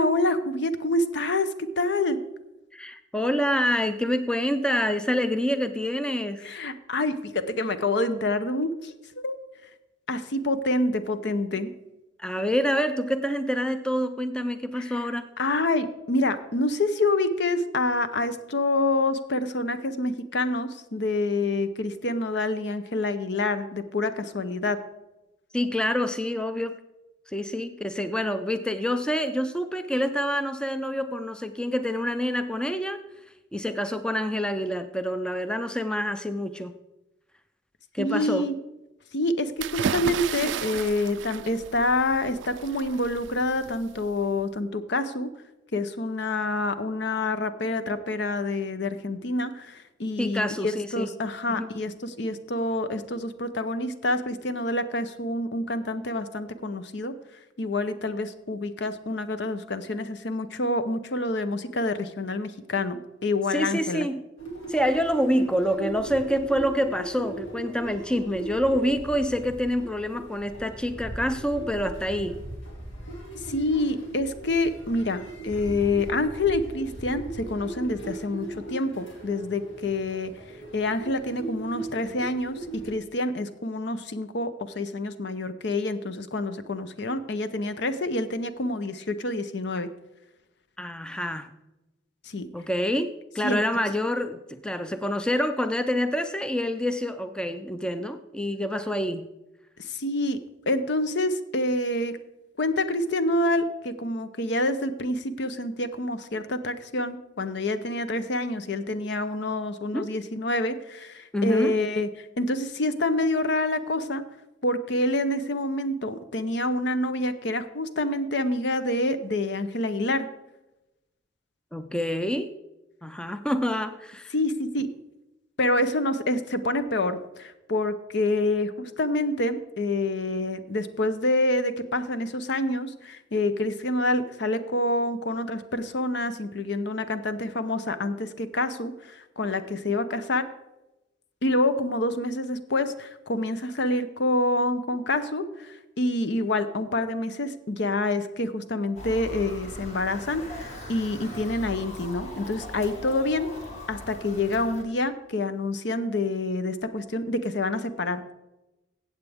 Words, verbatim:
Hola, Juliet, ¿cómo estás? ¿Qué tal? Hola, ¿qué me cuenta? Esa alegría que tienes. Ay, fíjate que me acabo de enterar de un chisme así potente, potente. A ver, a ver, tú que estás enterada de todo, cuéntame qué pasó ahora. Ay, mira, no sé si ubiques a, a estos personajes mexicanos de Cristian Nodal y Ángela Aguilar, de pura casualidad. Sí, claro, sí, obvio. Sí, sí, que sí. Bueno, viste, yo sé, yo supe que él estaba, no sé, de novio con no sé quién, que tenía una nena con ella y se casó con Ángela Aguilar, pero la verdad no sé más así mucho. ¿Qué pasó? Sí, sí, es que justamente eh, tam- está, está como involucrada tanto, tanto Casu, que es una, una rapera, trapera de, de Argentina, Sí, y, y caso, sí, estos, sí. ajá, y Ujú. estos, y esto, estos dos protagonistas. Cristian Nodal acá es un, un cantante bastante conocido, igual y tal vez ubicas una que otra de sus canciones, hace mucho, mucho lo de música de regional mexicano, e igual Sí, sí, Ángela. sí. Sí, a ellos los ubico. Lo que no sé qué fue lo que pasó, que cuéntame el chisme. Yo los ubico y sé que tienen problemas con esta chica Casu, pero hasta ahí. Sí, es que, mira, eh, Ángela y Cristian se conocen desde hace mucho tiempo, desde que eh, Ángela tiene como unos trece años y Cristian es como unos cinco o seis años mayor que ella. Entonces cuando se conocieron, ella tenía trece y él tenía como dieciocho, diecinueve. Ajá. Sí, Ok, sí, claro, era entonces, mayor, claro, se conocieron cuando ella tenía trece y él dieciocho, ok, entiendo. ¿Y qué pasó ahí? sí, entonces eh, cuenta Cristian Nodal que como que ya desde el principio sentía como cierta atracción cuando ella tenía trece años y él tenía unos, unos Ujú. diecinueve. Ujú. Eh, entonces sí está medio rara la cosa porque él en ese momento tenía una novia que era justamente amiga de, de Ángela Aguilar. Ok, ajá. Sí, sí, sí, pero eso nos, es- se pone peor, porque justamente eh, después de, de que pasan esos años, eh, Cristian Nodal sale con, con otras personas, incluyendo una cantante famosa antes que Casu, con la que se iba a casar. Y luego, como dos meses después, comienza a salir con, con Casu. Y igual, a un par de meses ya es que justamente eh, se embarazan y, y tienen a Inti, ¿no? Entonces ahí todo bien, hasta que llega un día que anuncian de, de esta cuestión de que se van a separar.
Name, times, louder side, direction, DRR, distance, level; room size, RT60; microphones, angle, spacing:
voice 1, 0.0-2.2 6.4-9.4 10.1-11.7 14.8-15.1 15.4-24.8 38.0-38.5 39.1-45.3 45.7-57.1 57.6-64.1 73.5-80.3 80.7-89.9 92.2-92.5 93.4-93.6 99.9-100.4 100.7-102.2 102.6-114.2 114.6-120.3 124.3-124.9 125.6-140.4 141.4-153.5 153.9-158.3, left 2 dB, 65° left, 11 dB, 0.7 m, -27 dB
voice 2, 2.7-6.4 12.2-15.3 25.5-26.8 27.3-33.0 33.5-36.7 37.9-38.5 50.2-51.1 51.5-51.7 63.5-64.2 64.7-72.4 90.8-91.5 92.5-99.3 109.9-110.1 111.3-111.8 121.7-122.5 123.0-124.3, equal, 5° left, 9 dB, 0.4 m, -27 dB
sound 1, 39.6-44.4, right 7 dB, 70° right, 0.4 m, -34 dB
sound 2, 64.4-82.9, right 2 dB, 85° left, 2.5 m, -38 dB
Motor vehicle (road) / Siren, 149.0-154.8, left 1 dB, 35° left, 1.7 m, -40 dB
15.0 x 8.1 x 3.5 m, 0.97 s
head